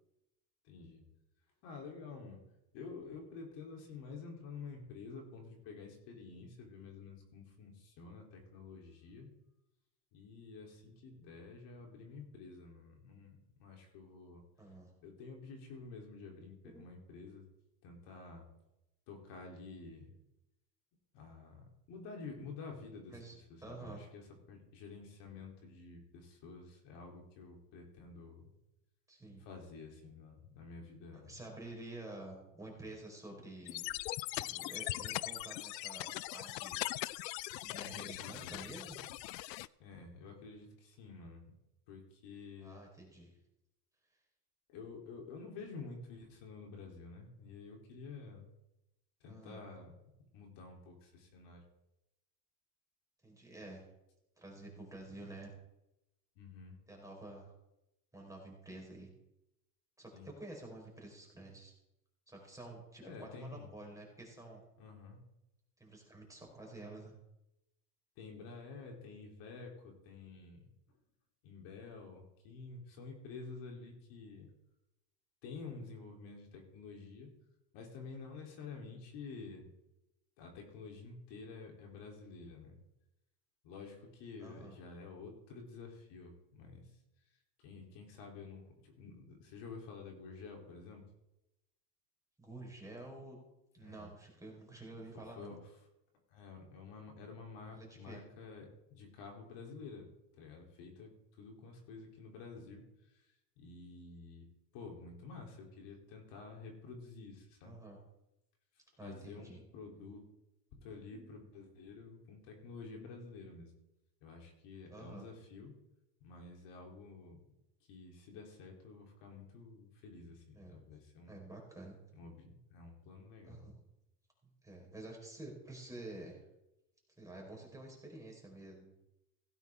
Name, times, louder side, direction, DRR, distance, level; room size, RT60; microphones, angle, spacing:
voice 1, 0.7-1.0 1.6-9.3 10.1-14.4 15.0-17.5 17.8-18.5 19.1-20.1 21.1-23.2 23.7-28.5 29.4-31.3 37.8-38.6 39.8-41.5 41.9-42.8 44.7-48.5 49.2-50.0 50.3-51.6 55.0-55.2 56.4-56.8 60.1-60.3 63.0-63.7 64.8-65.2 68.2-70.7 71.4-74.5 75.4-77.3 77.7-79.7 80.4-82.8 83.6-86.9 87.6-91.0 93.8-94.1 95.4-95.6 96.3-100.1 100.3-101.1 101.4-107.8 109.0-110.3 110.7-113.7 114.2-115.7 116.2-117.4 117.9-121.4 122.1-123.7, left 4 dB, 55° left, 1 dB, 3.4 m, -50 dB
voice 2, 14.6-14.9 16.6-16.8 23.1-24.0 29.1-29.5 31.3-33.9 34.3-36.9 37.6-39.0 42.6-43.4 49.2-49.6 53.2-53.8 54.4-55.5 56.9-57.5 58.1-59.1 60.0-61.7 62.3-64.6 65.8-67.2 84.4-84.7 92.4-93.4 93.7-95.5 97.7-98.2 107.6-108.0 109.0-109.6 111.1-111.3 114.9-115.3 120.5-120.8 121.3-122.0 123.4-123.8 124.4-126.4 127.2-128.9, right 2 dB, 5° right, -1 dB, 4.4 m, -50 dB
Rocket Launcher Interference, 33.7-39.7, left 18 dB, 80° left, 0.6 m, -40 dB
17.0 x 9.3 x 3.6 m, 0.89 s
supercardioid pair, 105°, 50 cm